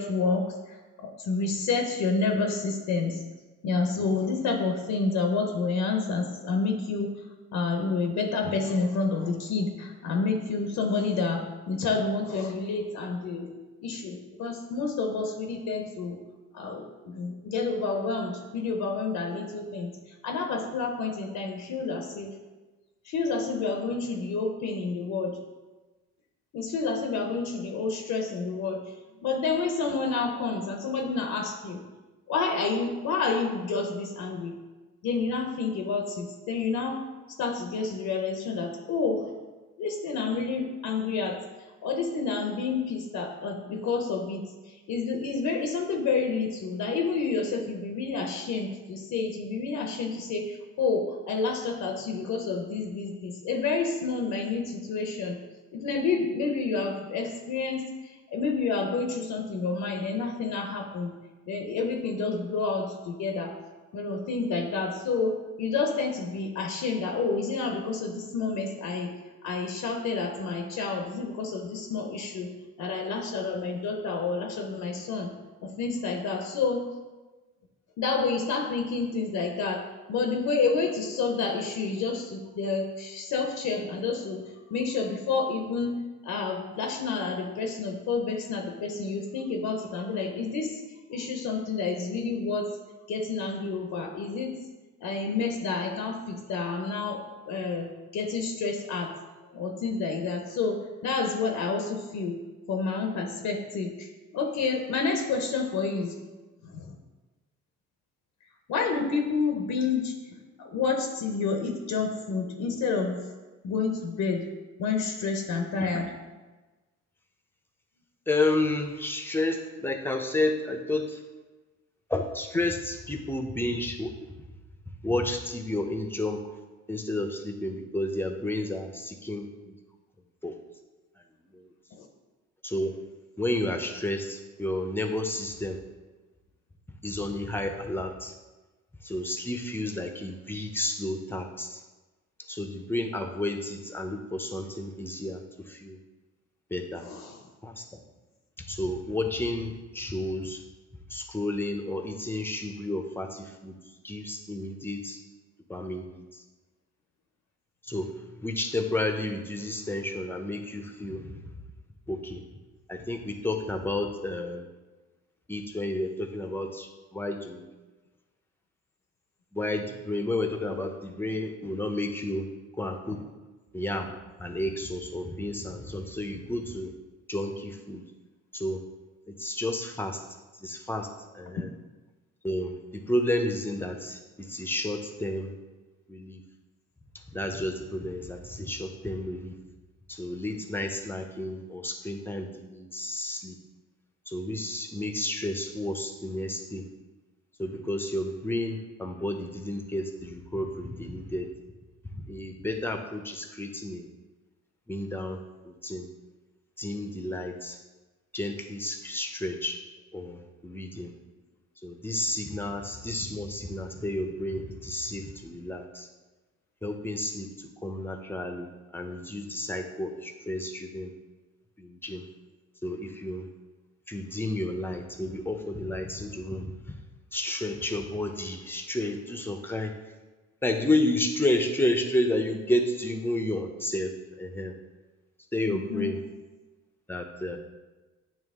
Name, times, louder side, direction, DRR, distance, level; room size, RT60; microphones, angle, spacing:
voice 1, 0.0-3.2 3.6-7.2 7.5-13.5 13.8-16.2 16.5-20.0 20.2-22.3 23.0-25.4 26.5-31.8 32.3-34.6 35.0-37.0 37.4-39.3 39.8-55.4 55.7-61.1 61.5-63.6 63.9-69.1 69.4-72.5 72.8-75.3 75.6-76.9 78.0-90.8 91.1-92.7 93.1-94.5 95.0-99.1 99.5-102.4 102.7-106.2 106.6-107.0 108.7-113.2 113.6-114.4 114.8-116.1 131.9-132.1 147.0-147.4 212.5-212.6 235.7-236.1, left 4 dB, 75° left, 3 dB, 0.8 m, -29 dB
voice 2, 118.3-121.2 122.1-124.1 125.0-126.6 126.9-129.7 130.4-130.6 131.5-131.7 132.6-132.9 133.4-135.8 137.0-138.3 139.0-141.8 142.5-146.0 146.7-147.0 147.6-148.0 148.7-150.6 151.1-153.8 154.0-155.2 155.7-156.4 157.8-161.4 162.1-162.4 162.9-164.7 165.5-167.7 169.5-172.5 172.8-173.2 173.7-174.1 174.4-176.9 177.3-178.0 178.5-178.8 179.3-180.2 180.5-181.1 181.3-181.7 182.4-185.5 186.1-186.4 187.3-189.6 190.1-193.6 194.3-196.8 197.6-201.5 202.1-204.1 204.9-205.4 205.6-206.1 206.8-207.8 208.3-209.8 210.1-211.1 211.8-216.1 216.8-221.1 221.8-222.2 222.8-223.5 224.1-226.9 227.3-229.9 230.6-234.7 235.5-236.2 237.1-237.6, left 1 dB, 5° left, 5 dB, 0.7 m, -31 dB
9.0 x 3.0 x 3.6 m, 1.2 s
cardioid pair, 90°, 30 cm